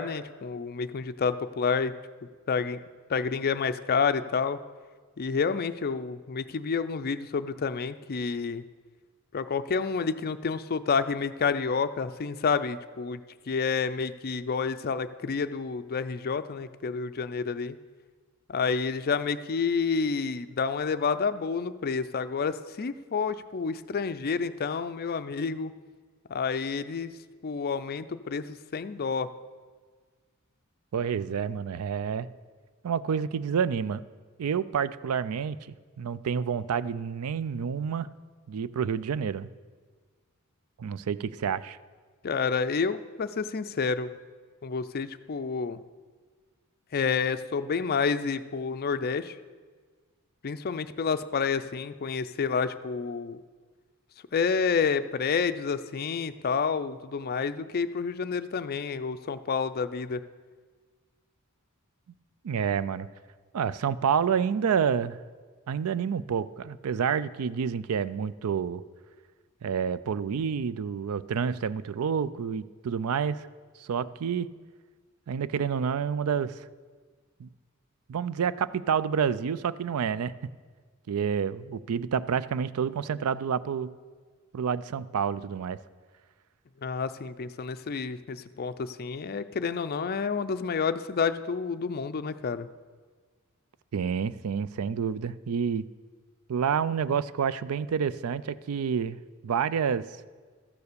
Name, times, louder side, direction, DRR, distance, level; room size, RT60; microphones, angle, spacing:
voice 1, 0.0-1.9 2.5-2.8 3.1-4.6 5.2-8.6 9.3-13.2 13.5-17.7 18.5-25.7 26.3-27.1 27.4-29.3 42.2-44.1 44.6-45.8 46.9-49.4 50.4-53.4 54.3-60.2 86.8-92.7, left 5 dB, 45° left, 11 dB, 0.4 m, -29 dB
voice 2, 30.9-32.3 32.8-34.0 34.4-35.6 36.0-38.1 38.5-39.5 40.8-41.8 62.4-63.1 63.5-65.2 65.7-68.8 69.6-73.5 73.8-74.5 75.3-76.5 77.4-77.5 78.1-80.5 81.1-83.9 84.5-85.8 93.9-95.9 96.5-99.2 99.4-100.1, right 7 dB, 80° right, 17 dB, 0.4 m, -28 dB
13.5 x 7.0 x 6.7 m, 1.5 s
head